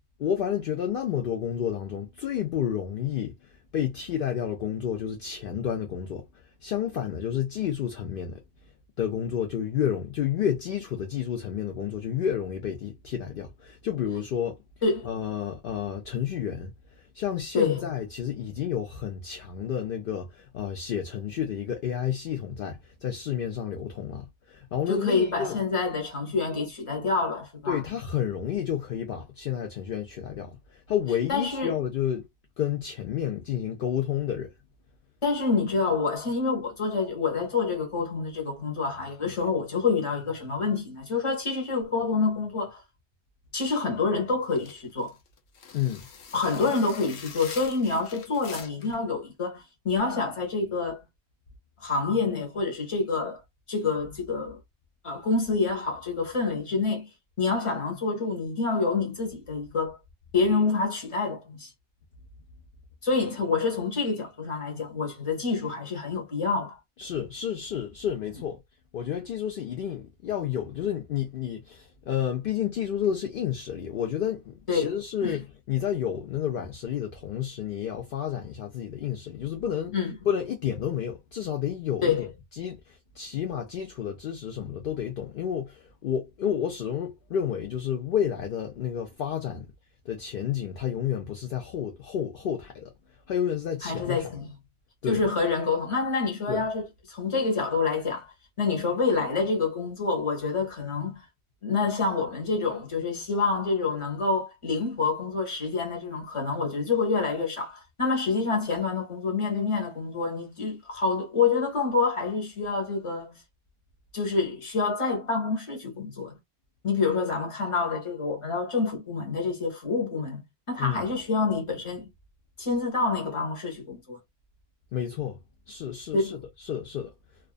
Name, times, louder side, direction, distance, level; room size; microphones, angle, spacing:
voice 1, 0.2-8.4 9.0-14.6 15.0-25.6 27.7-32.3 32.6-34.5 45.7-46.1 67.0-68.6 68.9-80.0 80.3-82.3 82.5-89.7 90.1-92.9 93.3-94.3 95.0-95.2 96.5-96.6 120.8-121.0 124.9-125.4 125.7-127.1, left 9 dB, 60° left, 0.7 m, -30 dB
voice 2, 17.5-17.9 24.9-27.8 31.3-31.7 35.2-42.8 43.5-45.1 46.3-51.0 51.8-53.4 53.7-54.6 55.0-57.1 57.4-60.0 60.3-61.7 63.0-66.8 74.7-75.4 79.9-80.1 82.0-82.3 93.8-94.5 95.1-98.3 98.6-101.2 101.6-113.4 114.1-116.4 116.8-122.1 122.6-124.2 126.1-126.4, left 4 dB, 30° left, 1.0 m, -27 dB
sound 1, 44.5-49.0, left 6 dB, 85° left, 1.0 m, -44 dB
2.4 x 2.2 x 2.3 m
omnidirectional pair, 1.1 m